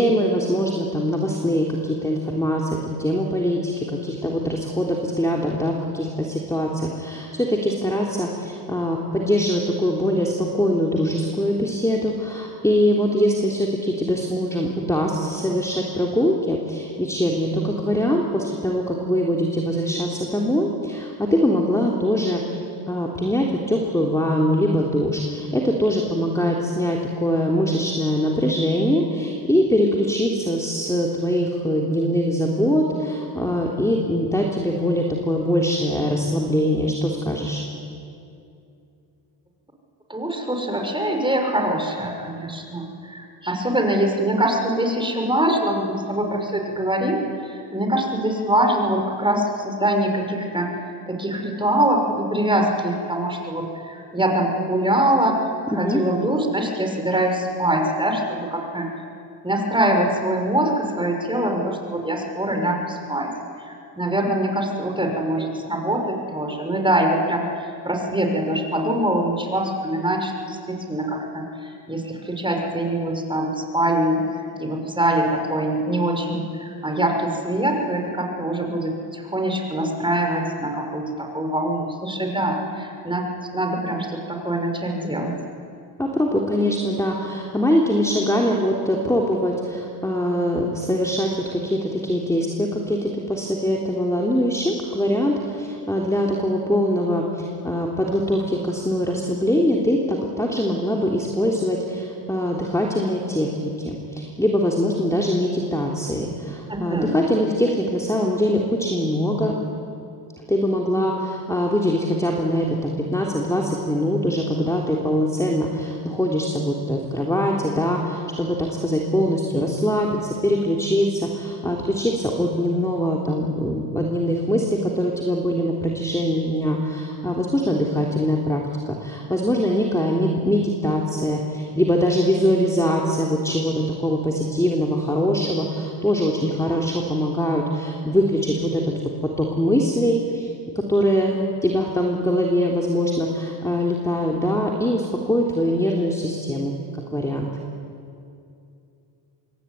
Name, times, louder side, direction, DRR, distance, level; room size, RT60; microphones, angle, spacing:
voice 1, 0.0-37.6 55.7-56.0 86.0-109.6 110.5-138.9 139.4-140.5 140.8-147.5, equal, 5° left, -2 dB, 3.6 m, -22 dB
voice 2, 40.1-50.7 51.1-55.4 55.8-58.9 59.4-63.3 64.0-67.6 67.8-74.2 74.6-83.3 83.5-85.4 106.7-107.1, right 1 dB, 10° right, 2 dB, 6.4 m, -23 dB
26.5 x 22.5 x 9.7 m, 2.6 s
cardioid pair, 85°, 46 cm